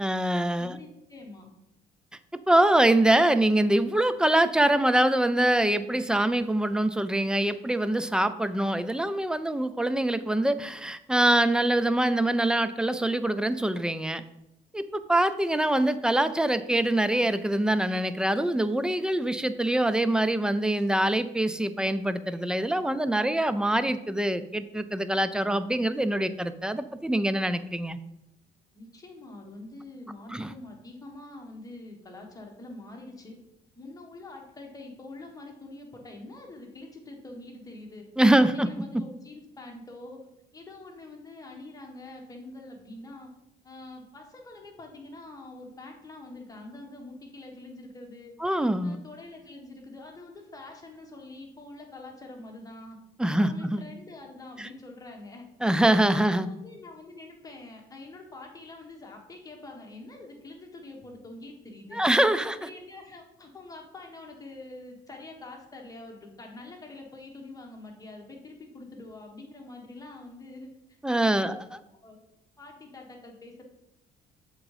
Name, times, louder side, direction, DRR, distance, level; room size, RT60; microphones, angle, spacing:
voice 1, 0.0-0.8 2.5-14.2 14.7-28.0 30.3-30.5 38.2-38.7 48.4-49.0 53.2-53.8 54.6-54.7 55.6-56.5 61.9-62.6 71.0-71.6, right 1 dB, 5° right, 12 dB, 0.4 m, -24 dB
voice 2, 0.6-1.5 28.7-33.4 33.7-38.0 38.4-40.3 40.5-43.3 43.6-48.3 48.8-53.0 53.3-55.4 56.1-62.0 62.4-71.5 72.0-72.2 72.6-73.6, left 2 dB, 20° left, 1 dB, 1.4 m, -45 dB
7.1 x 3.7 x 4.9 m, 0.84 s
cardioid pair, 110°, 17 cm